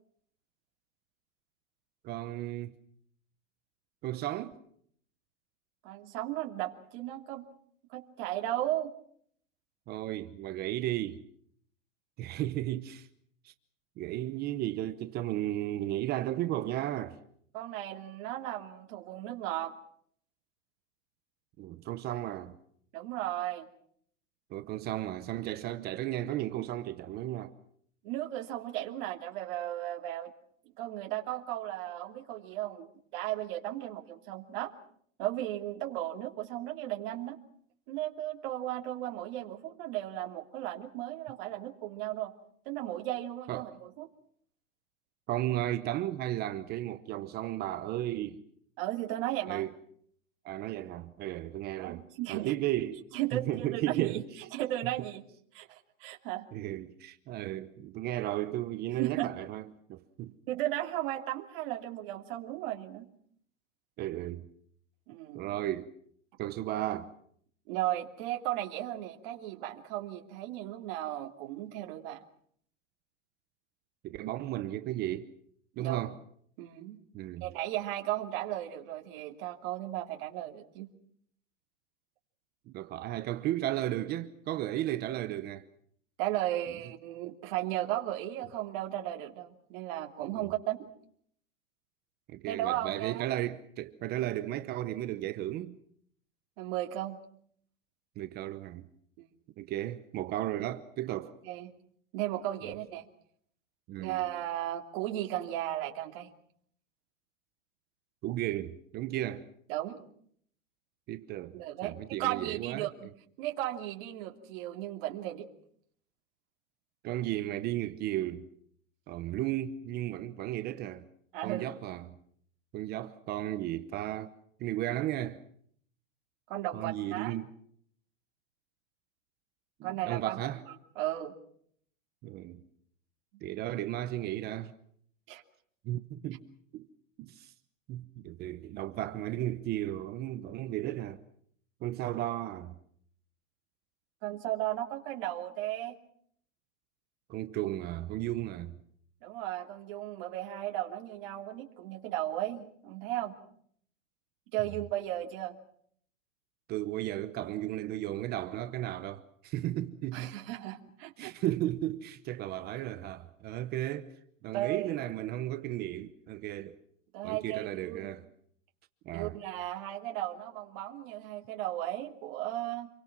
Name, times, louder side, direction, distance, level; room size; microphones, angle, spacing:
voice 1, 2.0-2.7 4.0-4.6 9.9-11.2 12.2-13.1 13.4-13.5 14.0-17.2 21.6-22.6 24.5-27.5 43.5-43.7 45.3-48.4 49.5-49.7 50.4-52.0 52.3-53.0 53.3-54.2 55.0-55.1 56.5-60.3 64.0-64.5 65.3-65.9 66.4-67.1 74.0-75.3 75.8-76.1 77.1-77.4 82.7-85.6 90.3-90.5 92.3-95.8 98.2-98.9 99.6-101.3 102.6-102.7 103.9-104.2 108.2-109.5 111.1-111.6 111.8-112.9 117.0-118.5 119.1-121.1 121.4-122.2 122.7-124.3 124.6-125.4 126.7-127.5 129.8-130.6 132.2-132.6 133.4-134.7 135.8-136.4 136.7-136.9 137.2-137.5 137.9-141.2 141.8-142.8 147.3-148.7 156.7-160.3 161.2-164.1 164.4-166.8 167.2-168.2 169.1-169.4, right 14 dB, 25° right, 0.9 m, -34 dB
voice 2, 5.8-7.4 7.9-8.9 17.5-19.7 22.9-23.7 28.0-30.3 30.8-34.7 35.2-37.4 37.9-42.3 42.7-44.1 48.8-49.7 51.8-52.5 53.1-54.2 54.5-55.2 55.5-56.5 59.0-59.3 60.5-63.1 65.1-65.5 67.7-72.2 75.8-76.0 76.6-77.0 77.4-80.9 86.2-90.8 92.5-93.3 96.6-97.2 99.2-99.3 101.5-101.7 102.1-103.1 104.0-106.3 109.7-110.0 111.5-113.1 113.4-115.5 121.3-121.7 126.5-127.3 129.8-130.4 131.0-131.3 135.3-135.4 144.2-146.0 149.2-153.4 154.5-155.6 160.1-161.3 164.5-164.9 167.1-168.1 169.1-172.9, right 14 dB, 45° right, 2.9 m, -35 dB
28.0 x 23.5 x 6.1 m
supercardioid pair, 150°, 39 cm